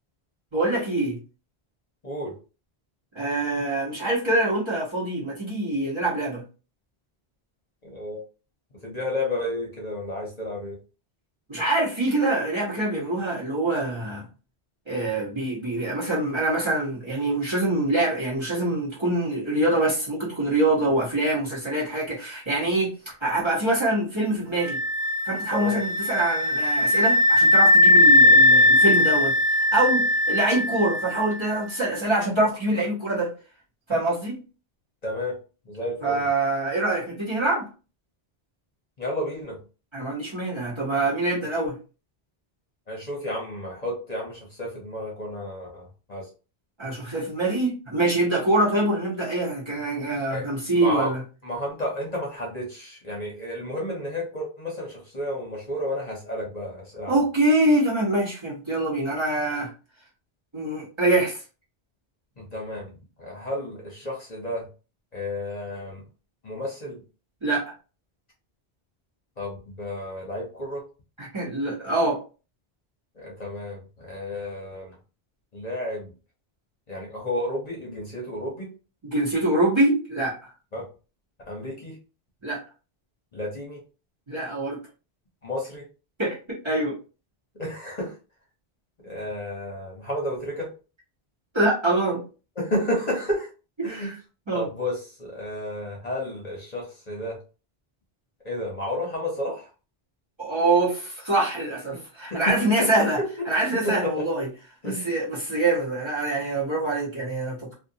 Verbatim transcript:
بقول لك ايه. قول. آه مش عارف كده، لو انت فاضي ما تيجي نلعب لعبه. آه، بتديها لعبة ايه كده ولا عايز تلعب ايه؟ مش عارف، في كده لعبه كده بيعملوها اللي هو آه بي بي مثلا انا مثلا، يعني مش لازم لعب، يعني مش لازم تكون رياضه، بس ممكن تكون رياضه وافلام مسلسلات حاجه كده. يعني ايه، هبقى في مثلا فيلم في دماغي، فانت تحاول تمام. مثلا تسال عن آه، اسئله عشان تعرف تجيب ال- ال- الفيلم دوت. او لعيب كوره، فتحاول تسال اسئله عشان تعرف تجيب لعيب الكوره ده. فاهم قصدي؟ تمام زي الفل. فا ايه رايك نبتدي نلعب؟ يلا بينا. انا ما عنديش مانع. طب مين هيبدا الاول؟ هنشوف يا عم، حط يا عم شخصية في دماغك وانا هسأل. انا شخصيه في دماغي، ماشي. يبدا كوره طيب ولا نبدا ايه؟ كان آه، إيه، تمثيل ما ولا؟ ما هو انت انت ما تحددش، يعني المهم ان هي تكون مثلا شخصية مشهورة وانا هسألك بقى أسئلة عنها. اوكي تمام ماشي، فهمت. يلا بينا. انا مم، انا جاهز. تمام. هل الشخص ده آه، ممثل؟ لا. طب آه، لعيب كرة؟ لا. اه. آه، تمام. آه، لاعب، يعني هو أوروبي، جنسيته أوروبي؟ جنسيته اوروبي؟ لا. ها؟ أمريكي؟ لا. لاتيني؟ لا برضه. مصري؟ ايوه. آه، محمد أبو تريكة؟ لا غلط. طب اه. بص، آه، هل الشخص ده إيه ده؟ معقول محمد صلاح؟ اوف صح، للاسف. انا عارف ان هي سهله، انا عارف ان هي سهله والله. بس بس جامد. لا يعني برافو عليك، يعني. طب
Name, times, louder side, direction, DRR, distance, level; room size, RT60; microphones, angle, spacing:
voice 1, 0.5-1.2 3.1-6.4 11.5-14.2 14.9-23.0 23.2-24.8 25.3-29.4 29.7-33.3 33.9-34.4 36.0-37.7 39.9-41.8 46.8-51.2 57.1-59.7 60.5-61.4 67.4-67.7 71.2-72.2 79.0-80.5 82.4-82.6 84.3-84.8 86.2-87.0 91.5-92.2 93.8-94.2 94.5-94.7 100.4-103.2 103.5-104.5 104.8-107.7, right 2 dB, 30° right, -6 dB, 1.1 m, -25 dB
voice 2, 7.8-8.2 8.8-10.8 20.8-21.0 25.5-25.8 35.0-35.3 35.7-36.2 39.0-39.6 42.9-45.8 46.1-46.3 50.3-50.4 50.8-51.1 51.4-57.1 62.4-62.9 63.2-64.6 65.1-66.0 66.4-67.0 69.4-70.8 73.2-74.9 75.5-76.1 76.9-78.7 80.7-80.8 81.5-82.0 83.3-83.8 85.4-85.8 87.6-88.1 89.0-90.7 92.6-93.5 93.8-94.1 94.5-97.4 98.4-99.7 102.3-103.3 103.8-104.1 104.8-105.1, left 1 dB, 45° left, -2 dB, 0.8 m, -31 dB
sound 1, 24.6-31.4, left 1 dB, 85° right, 0.9 m, -19 dB
2.4 x 2.4 x 2.6 m, 0.34 s
omnidirectional pair, 1.0 m